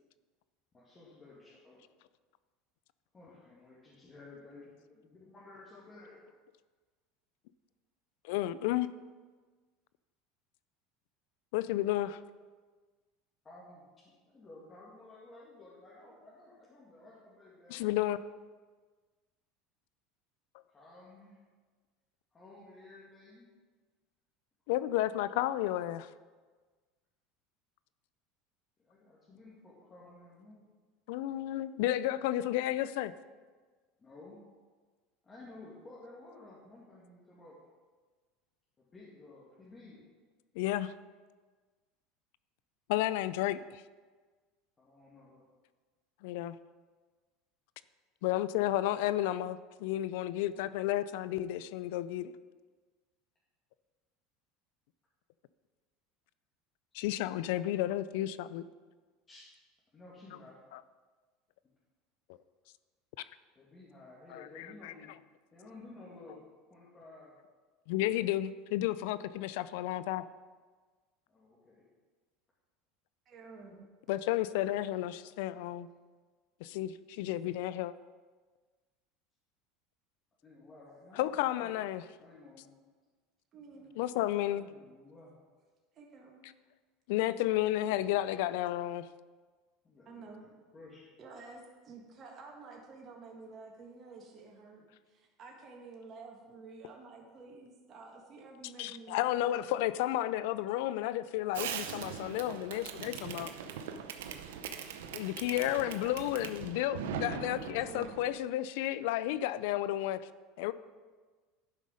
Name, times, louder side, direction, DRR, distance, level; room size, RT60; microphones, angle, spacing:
voice 1, 0.7-1.8 3.1-6.2 13.4-13.8 14.3-17.9 20.7-21.4 22.3-23.5 28.8-30.7 34.0-34.4 35.2-37.6 38.8-40.0 44.8-45.4 59.3-59.4 59.9-60.6 63.6-65.1 65.5-66.4 66.7-67.4 71.3-71.9 80.4-81.7 82.2-82.8 83.7-84.1 84.5-85.4 89.8-91.1, left 2 dB, 25° left, -7 dB, 2.2 m, -54 dB
voice 2, 8.2-8.9 11.5-12.2 17.7-18.2 24.7-26.1 31.1-33.1 40.6-40.9 42.9-43.8 46.2-46.6 48.2-52.3 56.9-58.6 60.7-60.8 64.3-64.9 67.9-70.3 74.1-75.9 76.6-77.9 81.2-82.0 84.0-84.7 87.1-89.1 98.8-103.5 105.1-110.2 110.6-110.7, left 14 dB, 75° left, 15 dB, 0.4 m, -32 dB
voice 3, 73.2-73.9 83.5-83.9 85.9-86.5 90.0-90.5 91.2-99.9 107.8-108.2, right 4 dB, 40° right, 0 dB, 1.7 m, -50 dB
Fireworks, 101.5-108.4, right 7 dB, 90° right, 0.7 m, -41 dB
11.5 x 5.5 x 5.0 m, 1.4 s
supercardioid pair, 110°, 0 cm